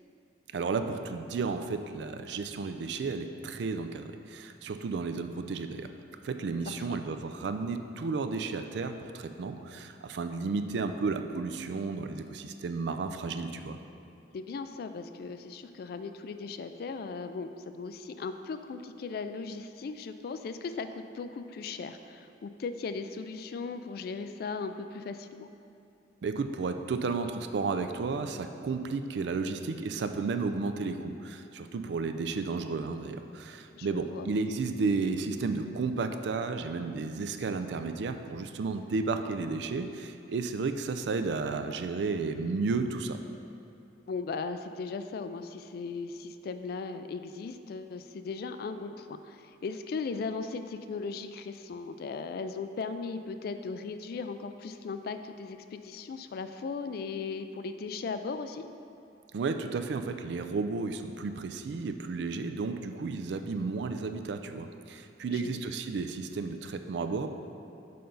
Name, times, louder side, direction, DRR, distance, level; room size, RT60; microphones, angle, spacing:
voice 1, 0.5-5.9 6.2-13.8 26.2-43.2 59.3-67.3, right 4 dB, 70° right, 8 dB, 0.4 m, -33 dB
voice 2, 14.3-25.5 33.8-34.3 44.1-58.6 65.3-65.6, left 4 dB, 55° left, 9 dB, 0.3 m, -37 dB
6.7 x 5.4 x 3.9 m, 2.6 s
head